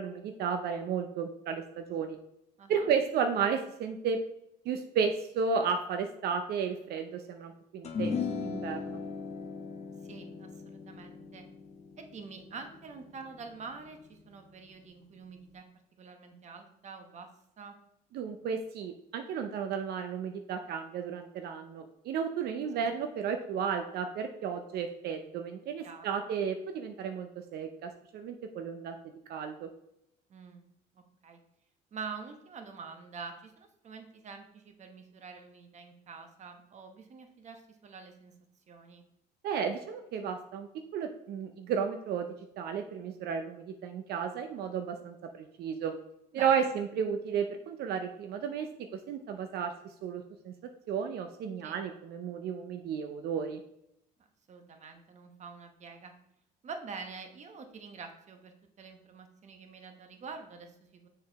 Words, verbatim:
l'umidità varia molto tra le stagioni. Per Ah-ah. questo al mare si sente più spesso acqua d'estate e il freddo sembra un po' più intenso d'inverno. Sì, assolutamente. E dimmi, anche lontano dal mare ci sono periodi in cui l'umidità è particolarmente alta o bassa? Dunque sì, anche lontano dal mare l'umidità cambia durante l'anno. In autunno e in Sì, inverno però è più alta per piogge e freddo, mentre in chiaro. estate può diventare molto secca, specialmente con le ondate di caldo. Mh, okay. Ma un'ultima domanda: ci sono strumenti semplici per misurare l'umidità in casa o bisogna affidarsi solo alle sensazioni? Beh, diciamo che basta un piccolo mhmm, igrometro digitale per misurare l'umidità in casa in modo abbastanza preciso, però è Bene, sempre utile per controllare il clima domestico senza basarsi solo su sensazioni o sì. segnali come muri umidi e odori. Assolutamente, non fa una piega. Va bene, io ti ringrazio per tutte le informazioni che mi hai dato a riguardo, adesso sicuramente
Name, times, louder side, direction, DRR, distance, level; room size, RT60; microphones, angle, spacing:
voice 1, 0.0-2.2 2.7-4.2 4.7-9.0 18.1-29.0 29.3-29.7 39.4-45.9 46.3-48.7 48.9-49.7 50.0-50.6 50.9-53.6, right 6 dB, 70° right, 6 dB, 0.5 m, -33 dB
voice 2, 2.6-2.9 10.0-11.5 12.0-15.7 15.9-17.3 17.6-17.8 25.8-26.2 30.3-30.6 30.9-31.4 31.9-38.3 38.7-39.0 46.3-46.7 51.6-51.8 54.5-56.1 56.6-61.1, right 5 dB, 45° right, 6 dB, 1.0 m, -46 dB
sound 1, 7.8-14.4, left 5 dB, 40° left, 0.8 m, -38 dB
6.4 x 4.7 x 3.4 m, 0.79 s
cardioid pair, 110°, 17 cm